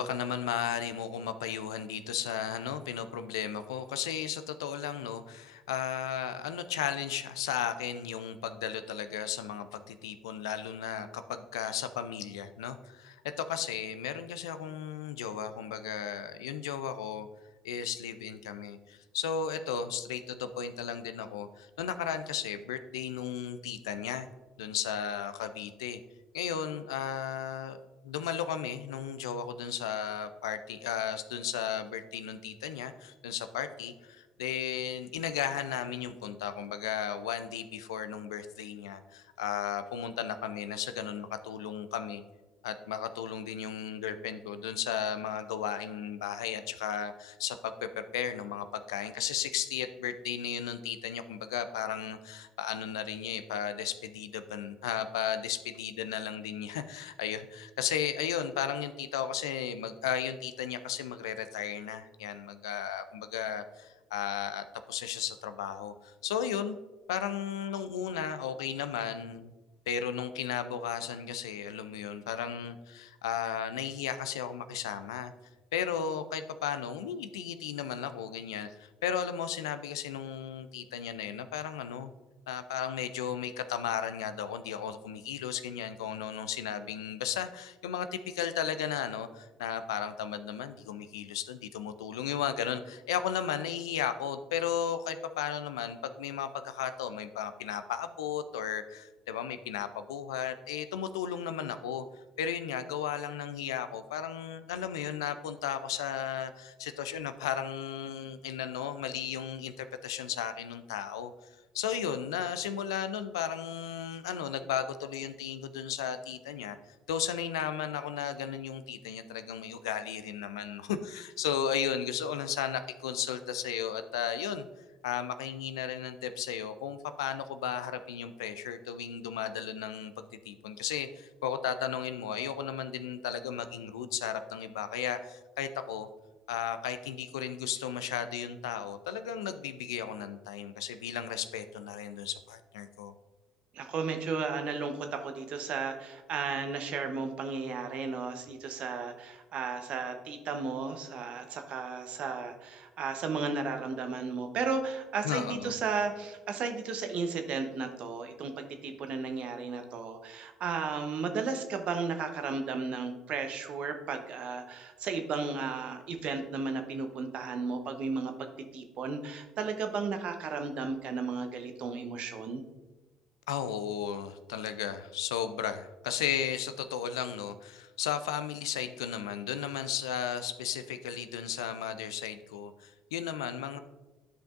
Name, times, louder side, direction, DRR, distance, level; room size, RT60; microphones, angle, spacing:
voice 1, 0.0-17.3 17.6-24.3 24.6-26.0 26.3-27.8 28.0-42.2 42.6-66.8 67.1-69.5 69.9-75.3 75.7-82.1 82.5-102.0 102.4-111.3 111.7-124.7 125.0-136.1 136.5-143.1 155.2-155.8 173.5-183.8, left 9 dB, 80° left, 12 dB, 0.3 m, -35 dB
voice 2, 143.7-172.6, right 4 dB, 55° right, 7 dB, 0.8 m, -34 dB
12.0 x 5.3 x 2.5 m, 1.2 s
hypercardioid pair, 50°, 2 cm